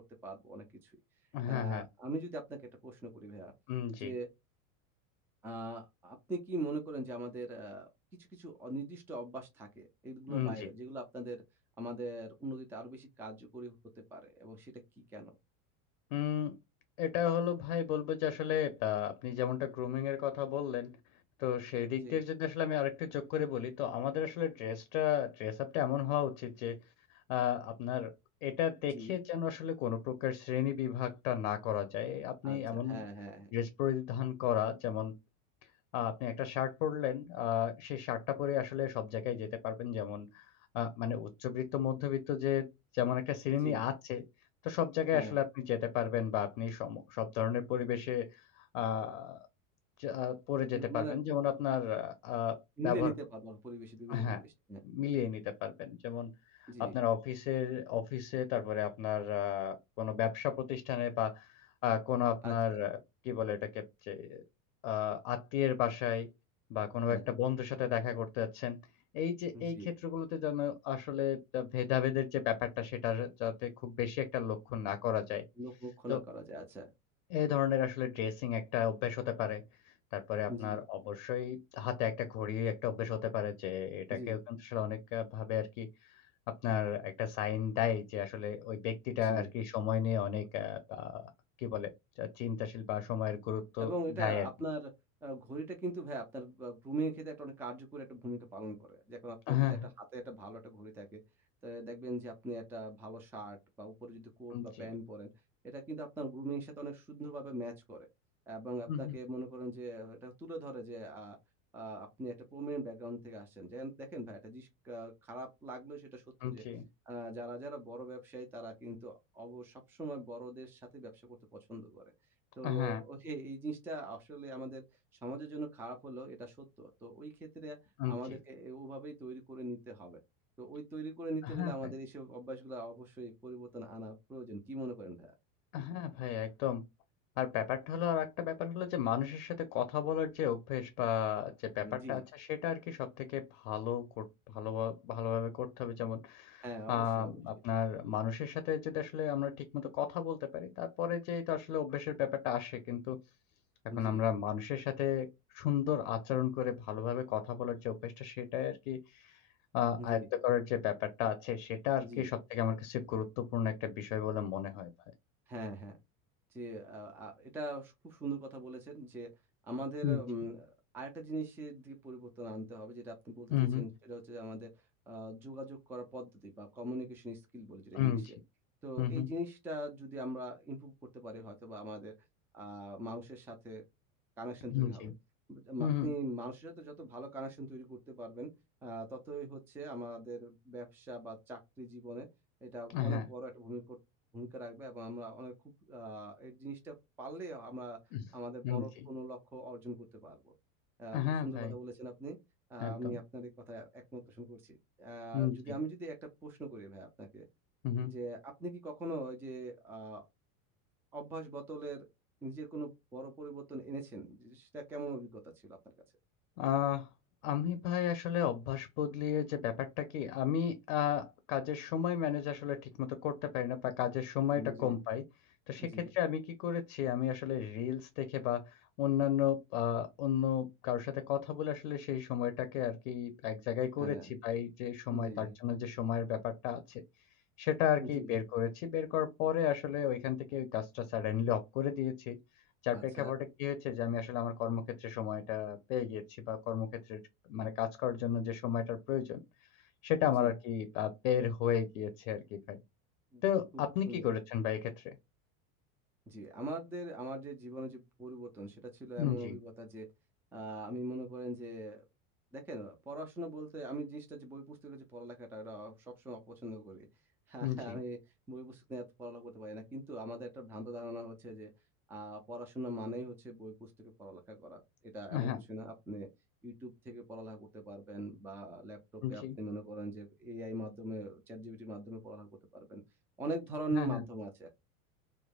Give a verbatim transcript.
করতে পারবো অনেক কিছুই। আ হ্যাঁ, হ্যাঁ। আমি যদি আপনাকে একটা প্রশ্ন করি ভাইয়া উম জি। যে আ আপনি কি মনে করেন যে আমাদের আ কিছু, কিছু অনির্দিষ্ট অভ্যাস থাকে এগুলোর উম জি। বাইরে যেগুলো আপনাদের আমাদের উন্নতিতে আরো বেশি কার্যকরী হতে পারে এবং সেটা কি কেন? উম এটা হলো ভাই বলব যে আসলে আ আপনি যেমনটা গ্রুমিং এর কথা বললেন, তো সেদিক জি, দিয়ে যদি আসলে আমি আরেকটু যোগ করে বলি, তো আমাদের আসলে ড্রেসটা ড্রেস আপটা এমন হওয়া উচিত যে আ আপনার এটা জি। দেখে যেন আসলে কোন প্রকার শ্রেণী বিভাগটা না করা যায়। আপনি আচ্ছা। এমন হ্যাঁ, হ্যাঁ, হ্যাঁ। ড্রেস পরিধান করা যেমন আ আপনি একটা শার্ট পরলেন, আ সেই শার্টটা পরে আসলে সব জায়গায় যেতে পারবেন। যেমন আ মানে উচ্চবিত্ত, মধ্যবিত্ত যে যেমন একটা জি। শ্রেণী আছে, তো সব জায়গায় হ্যাঁ, আসলে আপনি যেতে পারবেন বা আপনি সম সব ধরনের পরিবেশে আ যা পরে যেতে মানে পারবেন। যেমন আপনার আ মিলিয়ে ব্যবহার নিতে পারবো পরিবেশে, বিভিন্ন হ্যাঁ, পরিবেশে। হ্যাঁ, মিলিয়ে নিতে পারবেন। যেমন জি, আপনার অফিসের অফিসে তারপরে আপনার আ কোন ব্যবসা প্রতিষ্ঠানে বা আ কোন আপনার আচ্ছা। আহ, কি বলে এটাকে যে আ আত্মীয়ের বাসায় বা কোন হ্যাঁ, একটা বন্ধুর সাথে দেখা করতে যাচ্ছেন। এই যে এই জি। ক্ষেত্রগুলোতে যেন আসলে আ ভেদাভেদের যে ব্যাপারটা সেটা যাতে খুব বেশি একটা লক্ষ্য না করা যায়। লক্ষ্য তো না করা যায়। আচ্ছা। এ ধরনের আসলে ড্রেসিং একটা অভ্যাস হতে পারে। তারপরে জি, আপনার অবশ্যই হাতে একটা ঘড়ির একটা অভ্যাস হতে পারে যে জি, এটাকেও কিন্তু আসলে অনেক আ ভাবে আরকি আপনার একটা সাইন দেয় যে আসলে ওই ব্যক্তিটা জি। আরকি সময় নিয়ে অনেক আ বা কি বলে চা চিন্তাশীল বা সময়ের গুরুত্ব এবং এটা দেয় আরকি। আপনার আ ঘড়িটা কিন্তু ভাই আপনার আ গ্রুমিং এর ক্ষেত্রে একটা অনেক কার্যকরী একটা ভূমিকা পালন করে। যেমন আপনার যদি হ্যাঁ, একটা হাতে একটা ভালো একটা ঘড়ি থাকে, তো দেখবেন যে আপনি একটা ভালো শার্ট বা উপরে যদি কোট বা জি। প্যান্ট পরেন, এটা কিন্তু আপনার গ্রুমিং এর সাথে অনেক সুন্দরভাবে ম্যাচ করে। এবং হু, হু। আপনাকে মনে করেন যে এটা তুলে ধরে যে আ আ আপনি একটা প্রমিনেন্ট ব্যাকগ্রাউন্ড থেকে আসছেন। যেন দেখেন ভাই একটা জিনিস কা খারাপ লাগলেও সেটা সত্য যে জি। আ যারা, যারা বড় ব্যবসায়ী তারা কিন্তু অব সবসময় বড়দের সাথে ব্যবসা করতে পছন্দ করে। তো হ্যাঁ, ওকে এই জিনিসটা আসলে আমাদের সমাজের জন্য খারাপ হলেও এটা সত্য। তো ওই ক্ষেত্রে উম জি। আমাদেরকে এ ওভাবেই তৈরি করে নিতে হবে। তো ওই তৈরি করে নিতে হলে হ্যাঁ, ভাই। আমাদের এইসব অভ্যাসগুলো অবশ্যই পরিবর্তন আনা প্রয়োজন। কি মনে করেন ভাইয়া? হ্যাঁ, ভাই একদম। আর ব্যাপারটা হলো আরেকটা ব্যাপার হলো যে মানুষের সাথে কথা বলার যে অভ্যাস বা যে জি, ব্যাপারটা আছে সেটা আরকি সবথেকে ভালো কর ভালো ভালোভাবে করতে হবে। যেমন হ্যাঁ, আ অবশ্যই, অবশ্যই। আপনার মানুষের সাথে যদি আসলে আমরা ঠিকমতো কথা বলতে পারি, তারপরে যেই তো আসলে অভ্যাসের ব্যাপারটা আসে। কিন্তু এখন জি, আমরা মানুষের সাথে সুন্দর আচরণ করে ভালোভাবে কথা বলার যে অভ্যাসটা সেটাই আরকি আ জি, আয়ত্ত করার যে ব্যাপারটা আছে সেটা জি। আরকি সবথেকে আমার কাছে গুরুত্বপূর্ণ একটা বিষয় বলে মনে হয় ভাই। হ্যাঁ, হ্যাঁ। জি, আ আ এটা খুব সুন্দর কথা বলেছেন যে আমাদের হুম, জি। উম আরেকটা জিনিসের দিকে পরিবর্তন আনতে হবে যেটা আপনি বলতে হুম, হুম। চেয়েছেন সেটা হচ্ছে যে আমাদের আ যোগাযোগ করার পদ্ধতি বা কমিউনিকেশন স্কিল বলে যেটা উম ইংলিশে। জি। তো হুম, এই হুম। জিনিসটা যদি আমরা ইমপ্রুভ করতে পারি হয়তোবা আমাদের আ মানুষের সাথে কানেকশন হুম, তৈরি জি। হবে। মা হুম, হুম। আপনি মানুষের সাথে যত ভালো কানেকশন তৈরি করতে পারবেন আ ততই হচ্ছে আমাদের ব্যবসা বা চাকরি জীবনে এটা অনেক হ্যাঁ। বড় একটা ভূমি ভূমিকা রাখবে এবং আমরা অনেক খুব আ এই জিনিসটা পারলে আমরা আমাদের উম বড় জি। কোনো লক্ষ্য অর্জন করতে পারবো। আ খুব হ্যাঁ, সুন্দর ভাই। কথা বলেছেন আপনি। আ আমি একদম। আপনার এই কথায় একমত পোষণ করছি। আ উম যদি জি। আমি যদি একটা প্রশ্ন করি ভাই আপনাকে হুম, হুম। যে আপনি কি কখনো ওই যে আ অভ্যাস বদলের নিজের কোনো বড় পরিবর্তন এনেছেন? যে সেটা কেমন অভিজ্ঞতা ছিল আপনার কাছে? আহ আমি ভাই আসলে অভ্যাস বদলিয়ে যে ব্যাপারটা কি আমি আ কাজের সময় ম্যানেজ আসলে ঠিকমতো করতে পারি না বা কাজের উম সময়টা জি, কম পাই। তো জি, সেক্ষেত্রে আমি কি করেছি আমি আসলে রিলস দেখে বা অন্যান্য আ অন্য কারো সাথে কথা বলে আসলে সেই সময়টাকে আরকি এক জায়গায় হ্যাঁ, করেছি বা এই যে সময় জি, তার জন্য যে সময়ের ব্যাপারটা আছে সেটা আরকি জি, বের করেছি। বের করার পরে আসলে ঐখান থেকে ওই কাজটা সাডেনলি অফ করে দিয়েছি। যার আচ্ছা, প্রেক্ষাপটে কি হয়েছে যে আমি আসলে আমার কর্মক্ষেত্রে সময়টা পেয়ে গিয়েছি বা কর্মক্ষেত্রের মানে কাজ করার জন্য যে সময়টার প্রয়োজন, সেটা আমার জি, আরকি আ বের হয়ে গিয়েছে আরকি ভাই। তো খুব আপনি কি সুন্দর। করেছেন ভাই এক্ষেত্রে? জি, আমাদের আমার যে জীবনের যে পরিবর্তন সেটা ছিল উম এমন জি। অভিজ্ঞতা যে আ আমি মনে করেন যে দেখেন পড়াশোনা বলতে আমি জিনিসটা যে বই পুস্তকের যে পড়ালেখাটা এটা সবসময় অপছন্দ করি। হ্যাঁ, উম জি। আমি বই পুস্তক নিয়ে এত পড়ালেখা করতে পারি না। কিন্তু আমাদের একটা ভ্রান্ত ধারণা হচ্ছে যে আ পড়াশোনা মানেই হচ্ছে বই পুস্তকে পড়ালেখা করা। এটা এমন হ্যাঁ, কিছু না। আপনি YouTube থেকে পড়ালেখা করতে পারবেন বা ল্যাপটপে জি। আপনি মনে করেন যে এ আই মাধ্যমে ChatGPT র মাধ্যমে পড়ালেখা করতে পারবেন। অনেক ধরনের হ্যাঁ, হ্যাঁ। মাধ্যম আছে।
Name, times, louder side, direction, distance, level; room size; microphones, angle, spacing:
voice 1, 0.2-0.9 1.4-3.5 4.0-4.3 5.4-7.9 8.2-11.4 11.8-13.8 14.1-14.7 15.1-15.3 22.0-22.2 28.9-29.1 32.4-33.5 43.6-43.8 45.1-45.4 50.7-51.4 52.8-54.8 56.7-56.9 62.4-62.8 67.0-67.2 69.5-69.9 75.6-76.9 80.5-80.8 84.1-84.4 89.2-89.5 93.8-94.9 95.2-99.8 100.1-101.2 101.6-105.3 105.6-108.1 108.5-111.4 111.7-116.6 117.1-121.4 121.7-122.0 122.6-124.8 125.2-127.8 128.1-130.2 130.6-135.3 141.8-142.2 146.6-147.4 153.9-154.3 160.0-160.3 162.0-162.3 165.5-166.0 166.5-169.3 169.7-174.7 175.1-178.2 178.8-182.1 182.5-183.8 184.4-185.1 185.5-188.5 188.8-192.3 192.6-194.0 194.3-195.5 195.9-198.0 198.3-200.5 201.0-202.4 202.7-207.5 208.0-210.2 211.1-212.1 212.4-215.8 224.5-225.0 225.8-226.1 234.0-234.3 235.1-235.5 238.0-238.3 242.9-243.3 250.3-250.5 253.3-253.4 253.7-254.3 256.3-260.1 260.5-262.0 262.5-265.9 266.2-267.1 267.5-268.2 268.5-271.7 272.1-276.3 276.6-283.0 283.4-284.7, right 1 dB, 5° right, 0.3 m, -42 dB
voice 2, 1.3-1.8 3.7-4.1 10.3-10.7 16.1-16.6 17.0-20.9 21.4-26.8 27.3-28.1 28.4-33.0 33.5-35.1 35.9-40.4 40.7-42.7 42.9-44.2 44.6-49.4 50.0-53.1 54.1-54.4 54.8-56.3 56.6-63.0 63.2-64.4 64.8-66.3 66.7-68.8 69.1-75.4 76.1-76.2 77.3-86.1 86.5-91.3 91.6-91.9 92.2-94.5 99.5-99.9 104.5-104.9 108.9-109.2 116.4-116.8 122.6-123.0 128.0-128.4 131.4-131.9 135.7-136.8 137.4-153.2 154.0-159.4 159.7-164.9 170.0-170.2 173.5-173.9 177.9-178.3 179.0-179.3 184.7-185.1 185.8-186.1 192.9-193.3 198.1-198.2 198.6-199.1 201.1-201.7 202.8-203.2 205.3-205.8 207.8-208.1 216.6-217.1 217.4-225.2 225.7-237.0 237.6-242.4 242.8-247.2 247.5-249.4 250.0-252.8 253.4-255.2 259.2-259.6 267.6-268.0 275.3-275.6 279.2-279.6 283.9-284.2, left 10 dB, 65° left, 0.6 m, -34 dB
3.2 x 2.2 x 2.2 m
supercardioid pair, 115°, 43 cm